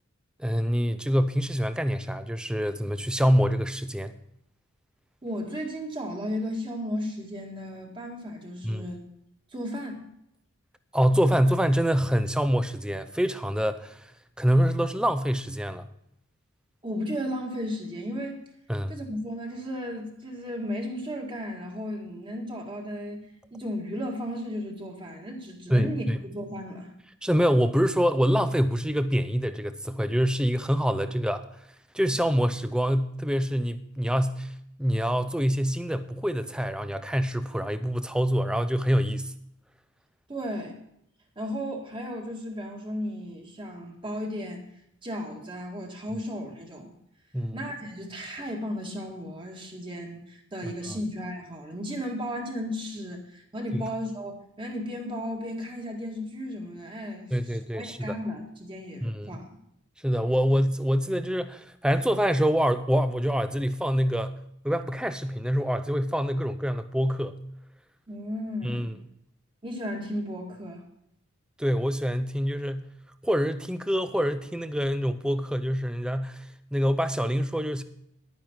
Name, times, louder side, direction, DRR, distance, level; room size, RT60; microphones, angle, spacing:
voice 1, 0.4-4.1 8.6-8.9 10.9-14.1 14.4-15.9 18.7-18.9 25.7-26.2 27.2-31.4 31.9-34.5 34.8-39.3 47.3-47.6 50.9-51.0 53.7-53.8 57.3-58.2 59.0-59.3 60.0-64.3 64.6-67.4 68.6-68.9 71.6-72.9 73.2-76.4 76.7-77.8, equal, 5° right, 11 dB, 0.6 m, -25 dB
voice 2, 5.2-9.0 9.5-10.1 16.8-18.4 18.9-23.3 23.5-26.9 40.3-40.8 41.4-44.6 45.0-46.9 47.5-59.6 68.1-68.9 69.6-70.8, equal, 25° right, 1 dB, 2.0 m, -34 dB
11.0 x 9.6 x 4.5 m, 0.74 s
head